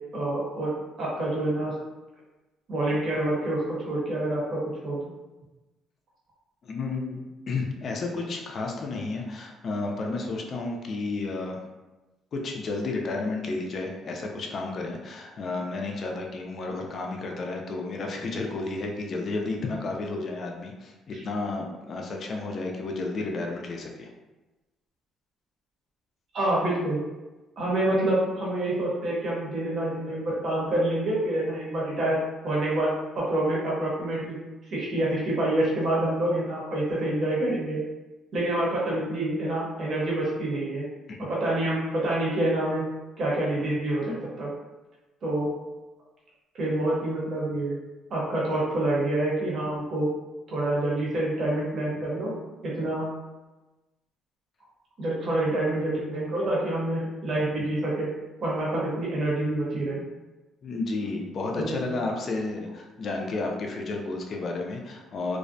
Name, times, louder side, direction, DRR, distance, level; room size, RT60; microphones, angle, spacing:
voice 1, 0.1-0.7 1.0-1.7 2.7-5.0 21.1-21.2 26.3-27.0 27.6-32.2 32.4-34.4 34.7-37.8 38.3-40.8 41.2-42.8 43.2-44.5 45.2-45.5 46.5-47.8 48.1-50.1 50.5-52.3 52.6-53.1 55.0-58.1 58.4-60.0 61.5-61.8, right 1 dB, 45° right, -5 dB, 0.7 m, -27 dB
voice 2, 6.6-11.6 12.3-24.1 41.1-41.2 60.6-65.4, left 3 dB, 40° left, 1 dB, 0.3 m, -32 dB
2.5 x 2.1 x 2.5 m, 1.1 s
cardioid pair, 150°, 0 cm